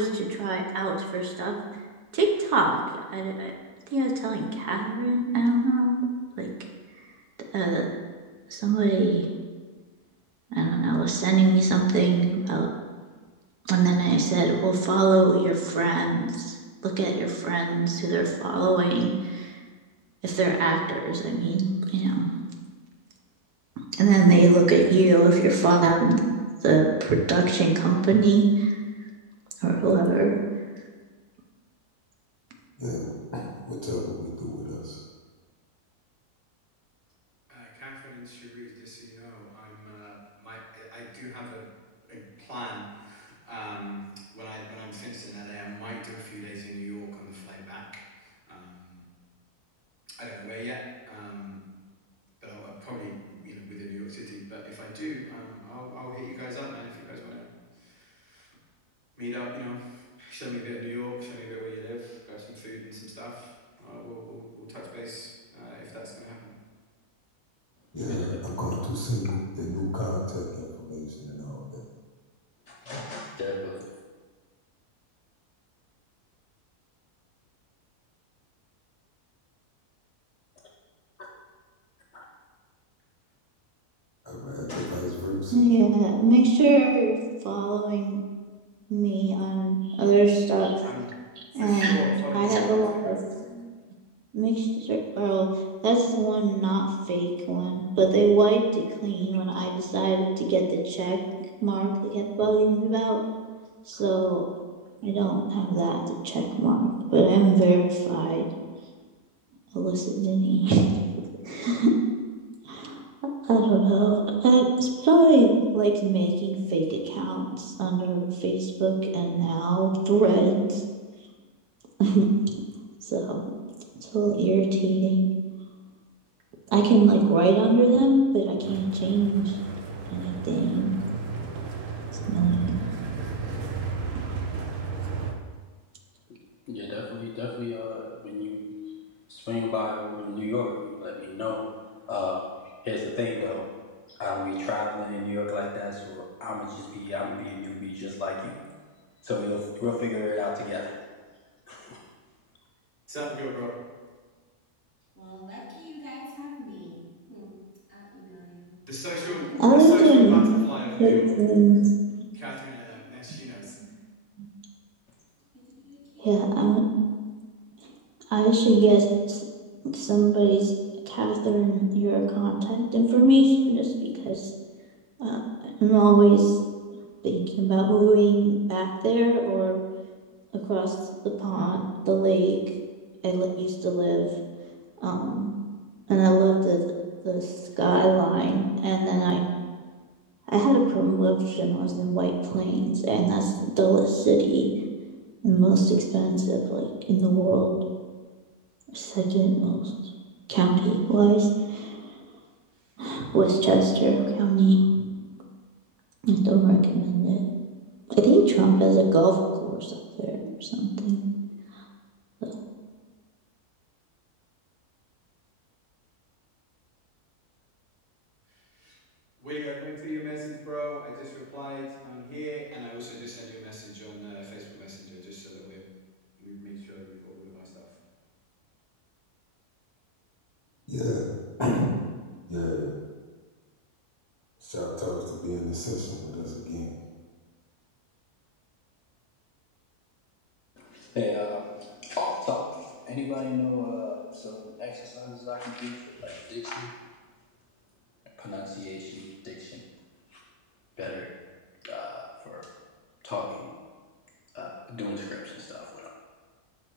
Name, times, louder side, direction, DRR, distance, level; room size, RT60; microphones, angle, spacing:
voice 1, 0.0-1.5 2.1-2.8 3.1-3.5 3.9-5.9 6.4-6.5 7.5-7.9 8.5-9.2 10.5-12.7 13.7-16.6 16.8-19.5 20.2-22.3 23.8-26.2 26.6-28.8 29.6-30.4 85.5-87.2 87.4-88.2 88.9-90.8 91.5-93.7 94.3-95.5 95.8-101.2 101.6-103.2 103.9-104.4 105.0-108.4 109.7-110.9 111.1-111.9 112.7-113.0 113.4-120.8 122.0-122.3 123.1-123.4 123.9-125.2 126.7-129.6 130.1-130.9 132.1-132.8 159.6-160.4 161.0-161.9 162.2-162.3 164.4-164.5 166.2-166.8 168.3-169.4 169.9-170.7 171.1-174.5 175.2-175.4 175.6-176.6 177.2-179.8 180.7-180.9 181.4-182.6 183.2-184.3 185.0-185.5 186.1-186.8 187.2-189.4 190.5-194.7 195.4-197.7 198.9-199.9 200.5-202.2 203.0-205.3 206.2-207.4 208.1-211.2 212.4-212.6, right 3 dB, 85° right, 3 dB, 1.3 m, -22 dB
voice 2, 32.8-35.0 67.9-71.8 84.2-85.6 230.9-232.0 232.5-232.9 234.6-237.0, left 1 dB, 30° left, -4 dB, 0.5 m, -31 dB
voice 3, 37.5-41.7 42.1-44.0 44.3-49.0 50.1-51.6 52.4-57.5 57.7-58.5 59.2-66.6 90.8-91.1 91.5-93.2 103.9-104.2 153.1-153.7 158.8-159.4 159.7-161.3 162.3-163.7 218.5-219.0 219.4-225.8 226.4-227.9, equal, 25° right, -6 dB, 1.6 m, -39 dB
voice 4, 68.0-68.4 72.7-73.9 82.1-82.2 84.7-84.9 136.7-138.7 139.3-141.7 142.1-143.6 144.1-148.6 149.2-151.0 151.7-152.0 240.8-246.9 248.4-249.8 250.3-250.4 251.0-251.4 251.8-252.7 253.2-253.7 254.5-256.1, left 3 dB, 60° left, -1 dB, 0.8 m, -33 dB
sound 1, 128.6-135.3, right 4 dB, 65° right, 1.0 m, -33 dB
voice 5, 155.2-157.0 157.3-157.5 157.9-158.7 159.1-159.5 165.5-166.5, left 1 dB, 45° right, -8 dB, 2.5 m, -43 dB
6.5 x 4.4 x 4.4 m, 1.4 s
omnidirectional pair, 1.6 m